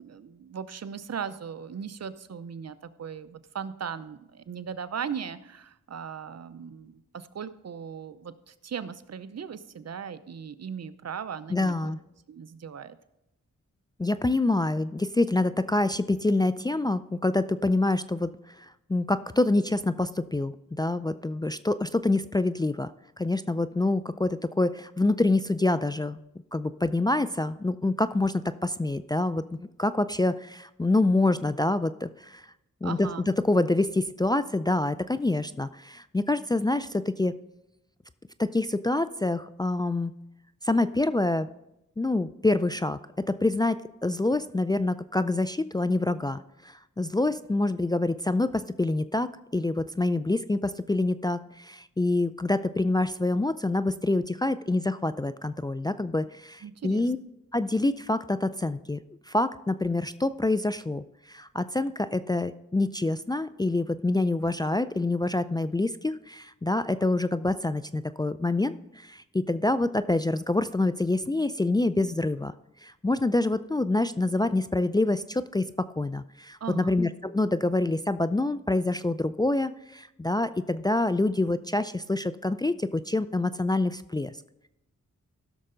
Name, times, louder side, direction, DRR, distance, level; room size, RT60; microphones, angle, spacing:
voice 1, 0.0-11.9 12.3-13.0 32.8-33.2 56.6-57.1 76.6-77.0, right 7 dB, 55° right, 13 dB, 0.7 m, -38 dB
voice 2, 11.5-12.0 14.0-22.9 23.2-26.2 26.5-32.5 32.8-33.1 33.5-37.4 38.4-40.1 40.6-41.5 42.0-43.0 43.3-43.8 44.0-57.2 57.5-59.0 59.3-72.5 72.8-75.6 76.0-84.4, left 2 dB, 15° left, 12 dB, 0.3 m, -26 dB
15.5 x 6.5 x 3.8 m, 0.87 s
cardioid pair, 60°, 31 cm